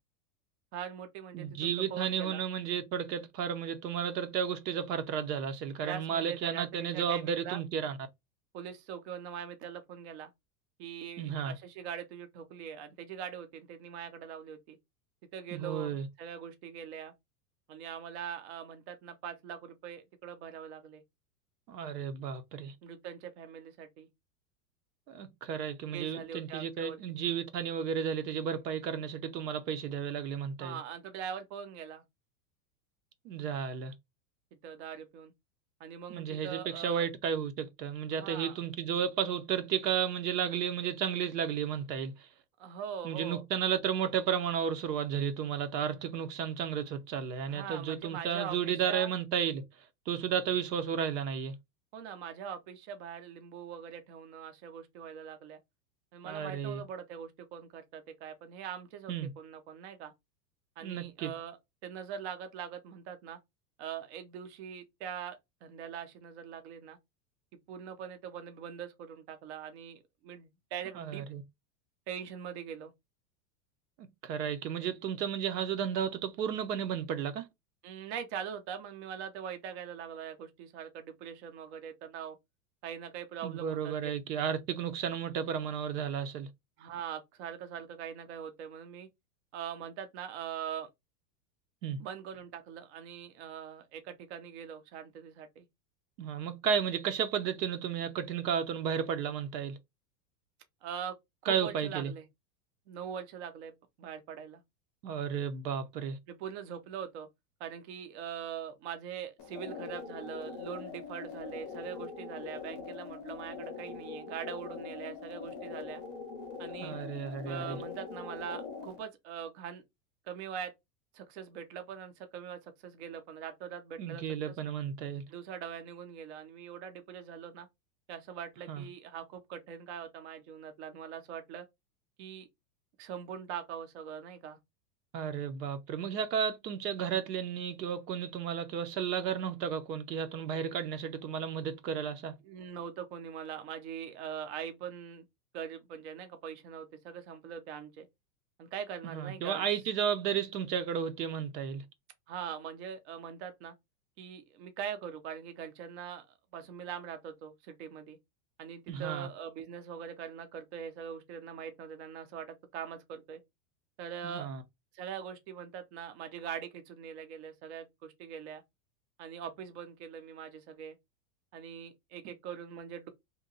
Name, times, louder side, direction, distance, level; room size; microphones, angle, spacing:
voice 1, 0.7-2.4 5.8-7.6 8.5-10.3 10.8-14.8 15.3-15.9 16.2-17.1 17.7-21.0 22.8-24.1 25.9-27.0 30.6-32.0 34.6-35.3 35.8-37.0 38.1-38.6 42.6-43.4 47.5-49.1 51.9-55.6 56.1-60.1 60.8-61.6 61.8-63.4 63.8-67.0 67.7-71.2 72.1-72.9 77.8-82.4 82.8-84.1 86.8-89.1 89.5-90.9 92.0-95.7 100.8-101.1 101.4-102.3 102.9-103.7 104.0-104.6 106.3-107.3 107.6-116.0 116.6-117.0 117.4-119.8 120.3-120.7 121.1-124.5 125.3-127.7 128.1-131.7 132.2-132.5 133.0-134.6 142.4-145.2 145.5-148.1 148.6-149.6 152.3-153.7 154.2-156.3 156.5-158.2 158.6-163.4 164.0-164.5 164.9-168.6 169.2-171.0 171.5-173.1, right 8 dB, 45° right, 0.6 m, -42 dB
voice 2, 1.3-8.0 11.2-11.5 15.5-16.1 21.7-22.7 25.1-30.8 33.2-33.9 36.1-42.3 43.0-49.6 50.1-51.5 56.2-56.8 59.1-59.3 60.8-61.3 70.9-71.4 74.0-77.5 83.4-86.5 91.8-92.0 96.2-99.8 101.5-102.1 105.0-106.2 116.8-117.8 124.0-125.2 128.7-128.8 135.1-142.3 149.1-151.8 158.9-159.3 164.2-164.6, right 8 dB, 85° right, 0.8 m, -33 dB
sound 1, 109.4-119.0, left 5 dB, 20° left, 0.5 m, -42 dB
2.8 x 2.2 x 3.7 m
supercardioid pair, 165°, 48 cm